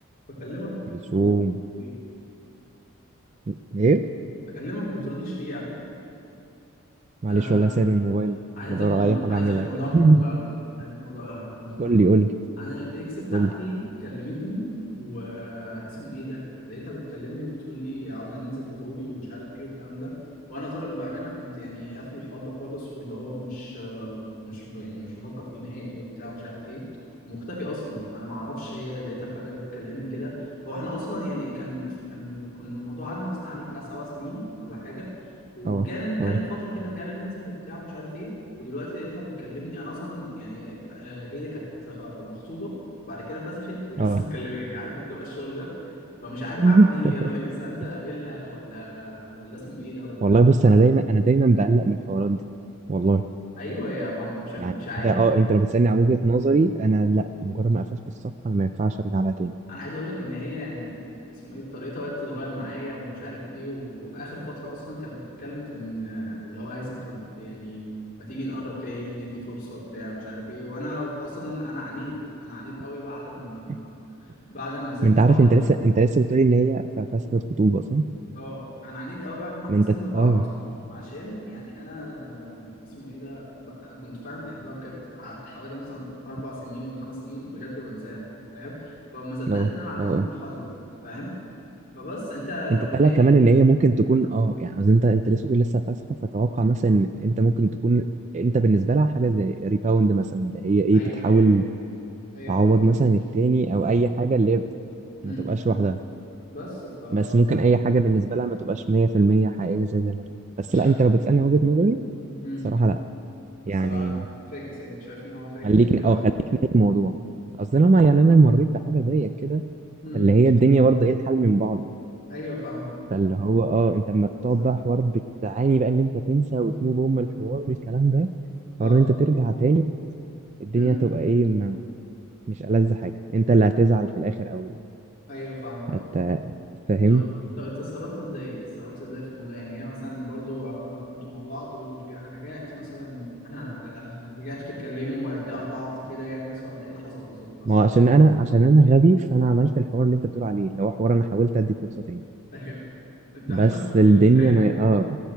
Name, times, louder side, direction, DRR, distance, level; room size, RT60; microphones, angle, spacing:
voice 1, 0.3-0.7 1.1-1.2 1.7-2.0 4.5-5.7 7.3-7.7 8.5-10.5 10.8-11.9 12.6-14.7 14.9-20.1 20.5-26.8 27.2-35.1 35.5-42.7 43.1-45.9 46.2-50.6 53.6-55.5 59.7-61.0 61.3-67.9 68.2-73.9 74.2-75.5 78.3-80.4 80.9-88.2 88.5-90.6 91.0-91.3 91.9-93.3 100.9-101.4 102.3-103.0 105.2-105.5 106.5-107.7 110.7-110.9 112.4-112.7 113.7-114.2 114.5-116.2 120.0-120.3 122.3-123.0 124.6-124.7 126.6-127.0 128.8-129.0 129.5-129.9 130.7-131.0 135.3-136.2 137.1-137.2 137.6-147.7 152.5-152.8 153.3-154.7, equal, 40° left, -7 dB, 2.9 m, -35 dB
voice 2, 1.1-1.6 3.5-4.0 7.2-8.4 8.7-9.7 9.9-10.2 11.8-12.3 13.3-13.5 35.6-35.9 36.2-36.4 44.0-44.2 46.6-46.9 47.2-47.3 50.2-52.4 52.9-53.2 54.6-54.7 55.0-57.9 58.4-59.5 75.0-78.0 79.7-80.4 89.5-89.7 90.0-90.2 92.7-96.0 96.3-98.0 98.3-101.6 102.5-104.6 105.2-106.0 107.1-112.0 112.6-113.0 113.7-114.2 115.6-116.2 116.7-117.1 117.6-119.6 120.1-121.9 123.1-128.3 128.8-129.8 130.6-131.8 132.5-134.7 136.1-136.4 136.9-137.2 147.7-152.2 153.5-155.2, right 3 dB, 30° right, 9 dB, 0.3 m, -20 dB
15.0 x 10.5 x 8.1 m, 2.6 s
head